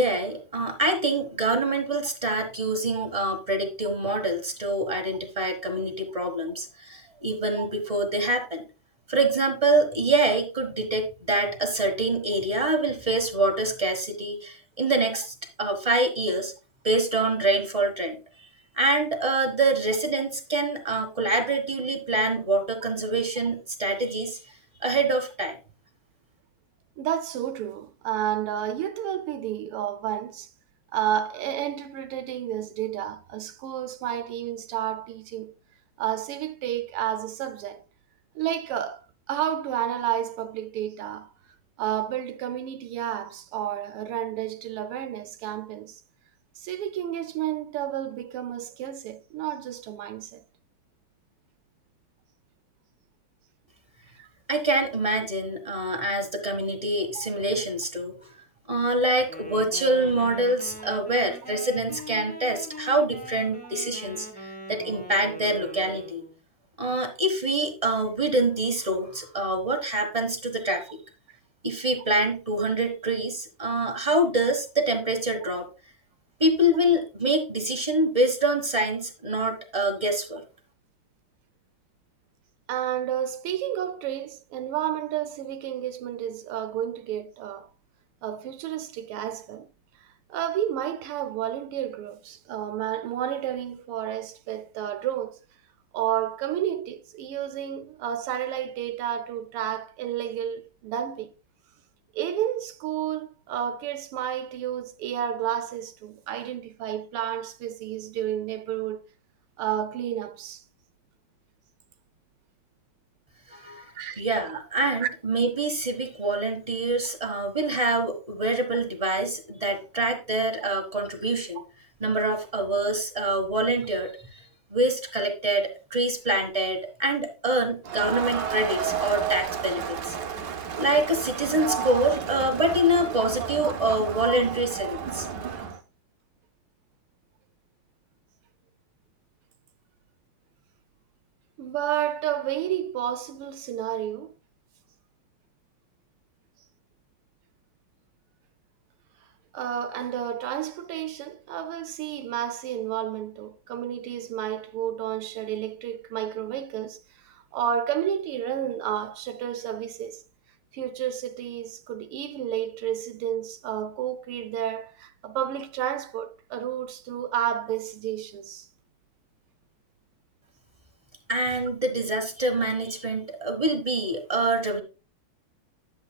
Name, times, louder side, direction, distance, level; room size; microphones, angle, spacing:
voice 1, 0.0-8.6 9.1-16.5 16.8-18.2 18.8-24.4 24.8-25.6 54.5-58.1 58.7-66.2 66.8-70.9 71.6-75.7 76.4-80.4 113.5-113.8 114.2-121.6 122.0-124.4 124.7-130.2 130.8-135.3 171.3-174.8, right 2 dB, 25° right, 0.9 m, -25 dB
voice 2, 27.0-30.5 30.9-35.5 36.0-37.8 38.3-39.0 39.3-41.3 41.8-46.0 46.6-50.4 54.2-54.3 57.1-57.3 82.7-87.7 88.2-89.7 90.0-95.4 95.9-101.3 102.1-109.0 109.6-110.6 113.9-114.2 115.0-115.1 141.6-144.3 149.5-160.2 160.7-168.7, right 11 dB, 85° right, 1.6 m, -31 dB
Wind instrument woodwind instrument, 59.2-66.4, left 1 dB, 5° left, 1.0 m, -42 dB
Crowd, 127.8-135.8, right 8 dB, 60° right, 1.4 m, -32 dB
10.5 x 8.0 x 2.3 m
omnidirectional pair, 2.4 m